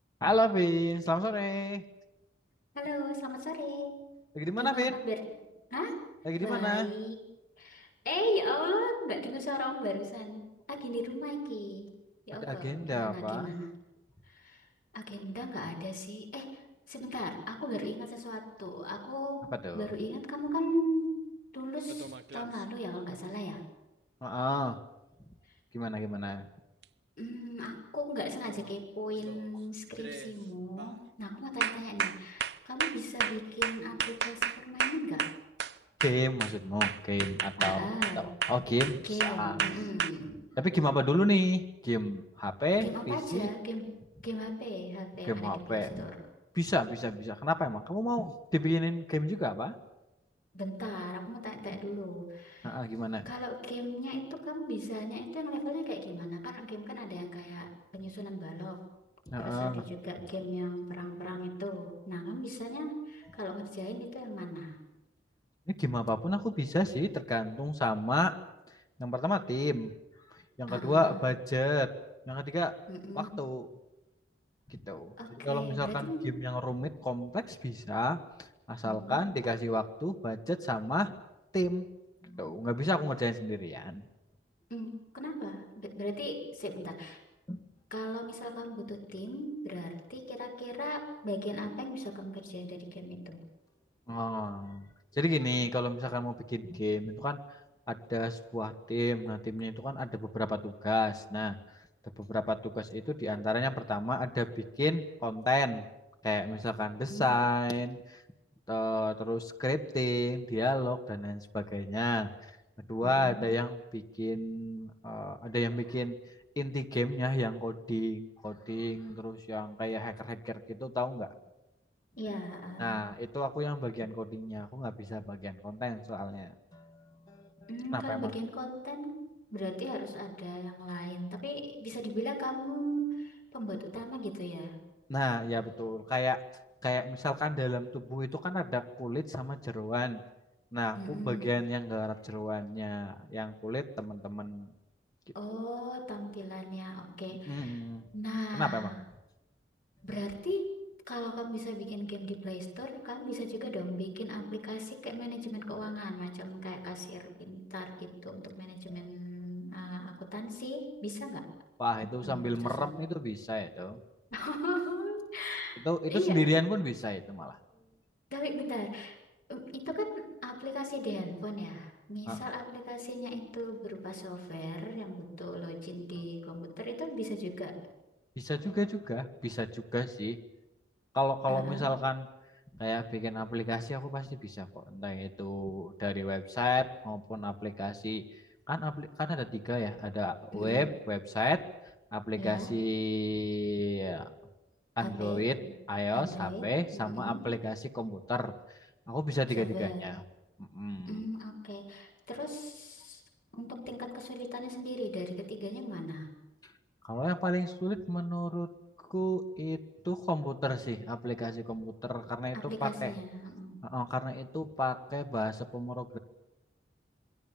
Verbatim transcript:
Halo Vin, selamat sore. Halo, selamat sore. Lagi di mana, Gimana Vin? kabar? Hah? Lagi di mana? Baik. Eh, ya Allah, nggak dengar suara om barusan. Lagi di rumah iki. Ya Ada Allah, agenda gimana apa? gimana? Agenda nggak ada sih. Eh, sebentar. Aku baru ingat sesuatu. Aku Apa tuh? baru ingat kamu kan lulus Toma tahun class. lalu ya kalau nggak salah ya. Oh, gimana gimana? Hmm, aku nggak sengaja kepoin Tres. skripsimu. Nah, aku mau tanya-tanya nih. Kamu bisa bikin aplikasi permainan nggak? Game maksudmu? Game atau, atau Ah, oh game bisa. game. Mm. Tapi game apa dulu nih? Game H P, Game apa P C, aja? Game game H P, H P yang game ada di H P. Play Store. Bisa, bisa, bisa. Kenapa emang? Kamu mau dibikinin game juga apa? Bentar, aku mau tanya-tanya dulu. Ah, ah, gimana? Kalau gamenya itu kamu bisanya itu yang levelnya kayak gimana? Kan game kan ada yang kayak penyusunan balok, Ah, terus ada ah. juga game yang perang-perang itu. Nah, kamu bisanya kalau ngerjain itu yang mana? Ini game apapun aku bisa sih, tergantung sama yang pertama tim, yang Ah, kedua ah. budget, yang ketiga waktu Mm-mm. gitu. Jadi Oke, kalau berarti misalkan game yang rumit kompleks bisa, asalkan mm-mm. dikasih waktu, budget sama tim. Gitu. Nggak bisa aku ngerjain sendirian. Hmm, kenapa? Ber- Berarti sebentar. Kalau misal kamu butuh tim, berarti kira-kira bagian apa yang bisa kamu kerjain dari game itu? Oh. Jadi gini, kalau misalkan mau bikin game itu kan ada sebuah tim. Nah, timnya itu kan ada beberapa tugas. Nah, ada beberapa tugas itu diantaranya pertama ada bikin konten. Kayak misalkan Hmm. desain, te- terus scripting, dialog, dan lain sebagainya. Kedua ada yang Mm-mm. bikin, eh, ada yang bikin inti gamenya yang coding, coding, terus yang kayak hacker-hacker gitu, tahu nggak? Ya, Nah, itu aku yang bagian codingnya, aku nggak bisa bagian konten soalnya. hmm, Kenapa kalau emang? bagian konten berarti harus ada yang lain. Tapi bisa dibilang kamu pembuat utama gitu ya? Nah, ya betul. Kayak kayak misalkan dalam tubuh itu kan ada kulit sama jeroan. Nah, aku bagian Mm-mm. yang garap jeroannya, yang kulit teman-teman gitu. Oh, tampilannya oke. Hmm. Kenapa emang? Nah, berarti kalau kamu bisa bikin game di Play Store, kamu bisa juga dong bikin aplikasi kayak manajemen keuangan, macam kayak kasir pintar gitu untuk manajemen uh, akuntansi, bisa nggak Wah, itu kamu sambil merem susun? itu bisa itu. Itu itu Iya, sendirian pun bisa itu malah. tapi bentar, em, itu kan aplikasi di handphone ya. Misal Ah, aplikasinya itu berupa software yang butuh login di komputer itu bisa juga. bisa juga juga, bisa juga sih. Kalau kalau Heeh. misalkan kayak bikin aplikasi aku pasti bisa kok. Entah itu dari website maupun aplikasi. Kan apli, kan ada tiga ya, ada web, Mm-mm. website, aplikasi Ya, H P, Android, iOS, H P, Android, sama mm-mm. aplikasi komputer. Aku bisa tiga-tiganya. Server. Mm-mm. Hmm, oke. Terus untuk tingkat kesulitannya sendiri dari ketiganya mana? Kalau yang paling sulit menurutku itu komputer sih, aplikasi komputer karena itu pakai Aplikasinya. Mm. uh, karena itu pakai bahasa pemrogram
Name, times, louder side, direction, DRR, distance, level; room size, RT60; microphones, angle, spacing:
voice 1, 0.2-1.8 4.3-4.9 6.2-6.9 12.4-13.5 19.5-19.9 24.2-24.8 25.7-26.5 36.0-37.9 38.2-39.6 40.6-43.5 45.2-46.1 46.6-49.8 52.6-53.3 59.3-59.9 65.7-68.4 69.0-69.9 70.3-71.9 72.3-72.7 73.2-73.7 74.7-75.1 75.4-81.1 81.5-81.9 82.2-84.0 87.5-87.6 94.1-94.9 95.1-97.4 97.9-101.6 102.2-105.9 106.2-108.2 108.7-112.5 112.9-116.2 116.6-121.3 122.8-128.3 135.1-136.4 136.8-140.2 140.7-144.7 147.5-148.1 148.5-149.0 161.8-164.0 165.8-167.6 172.3-172.4 178.4-180.4 181.1-182.3 182.8-188.2 188.7-191.6 192.1-194.3 195.0-195.6 195.9-198.5 199.1-200.2 200.6-201.2 207.0-208.7 209.1-209.8 210.0-213.1 213.9-216.2, left 1 dB, 20° left, 7 dB, 2.0 m, -32 dB
voice 2, 2.7-3.9 4.6-5.2 5.7-5.9 6.4-7.2 7.6-10.4 10.7-11.9 12.3-13.7 14.4-14.6 14.9-16.6 16.9-19.4 19.7-21.1 21.5-23.6 27.2-35.2 37.6-38.2 39.0-40.3 42.8-43.9 44.2-46.1 50.5-52.8 53.3-57.7 57.9-58.8 59.4-64.8 70.7-71.2 72.9-73.3 75.2-76.2 78.8-79.2 84.7-87.2 87.9-93.4 107.1-107.3 113.0-113.5 122.2-123.0 127.7-129.2 129.5-134.8 141.0-141.5 145.3-147.8 148.1-148.9 150.0-150.6 151.1-161.4 162.2-162.9 164.3-166.5 168.3-169.2 169.5-177.7 181.5-181.9 190.5-190.9 192.4-192.7 195.0-195.7 196.1-196.6 196.9-197.4 199.6-200.0 201.1-203.2 203.5-206.3 212.7-213.8, equal, 55° left, 2 dB, 7.0 m, -37 dB
sound 1, 21.9-22.6 26.8-26.9 28.4-28.7 29.2-29.5 30.0-30.3 30.8-31.0 31.6-35.8 36.0-40.1, right 7 dB, 70° right, 1.0 m, -33 dB
28.0 x 22.5 x 7.5 m, 0.97 s
head